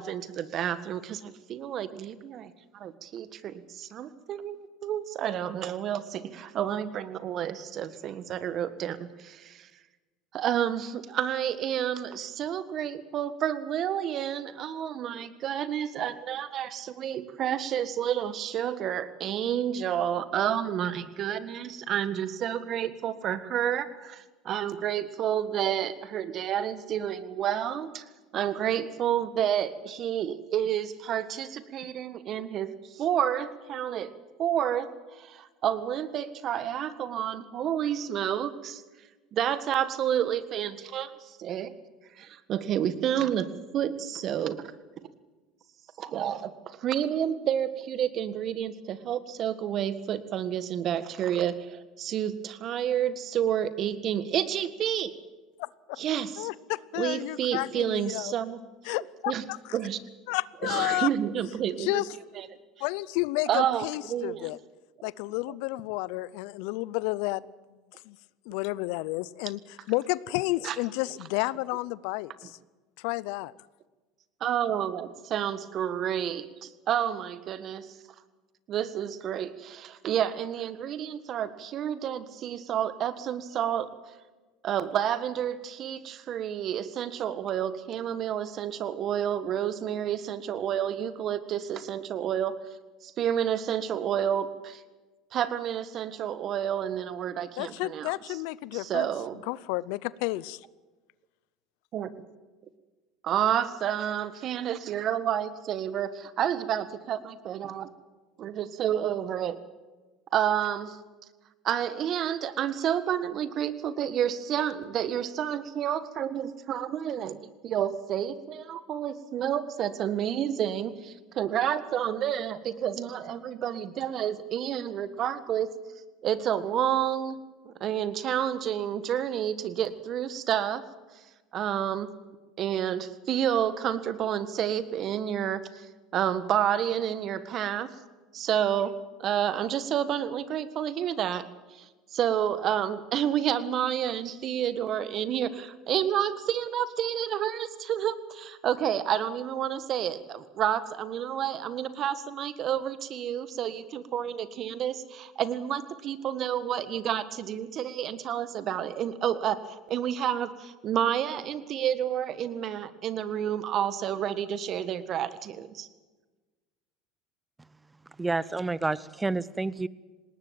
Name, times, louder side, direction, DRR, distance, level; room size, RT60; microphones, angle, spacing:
voice 1, 0.0-9.7 10.3-28.0 28.3-34.1 34.4-38.8 39.3-41.7 42.2-44.6 46.0-55.1 56.0-56.5 57.0-58.6 59.3-59.4 59.7-60.0 60.6-62.0 62.3-62.5 63.5-64.5 65.5-65.6 70.6-70.8 74.4-77.9 78.7-83.9 84.6-92.5 93.0-94.8 95.3-98.4 98.7-99.4 101.9-102.1 103.2-107.9 108.4-109.6 110.3-111.0 111.6-125.7 126.2-127.4 127.6-130.8 131.5-132.1 132.6-135.9 136.1-137.9 138.3-141.4 141.8-159.6 159.9-165.9, right 10 dB, 50° right, 13 dB, 1.6 m, -30 dB
voice 2, 55.6-56.0 56.4-58.3 58.8-59.8 60.3-61.1 61.8-62.1 62.8-64.6 65.0-67.4 68.1-68.2 68.5-69.6 69.9-72.6 73.0-73.5 97.6-99.1 99.5-100.6, left 20 dB, 70° left, 21 dB, 0.6 m, -31 dB
voice 3, 168.2-169.9, right 3 dB, 15° right, 19 dB, 0.8 m, -29 dB
19.5 x 19.0 x 8.9 m, 1.2 s
hypercardioid pair, 85°, 0 cm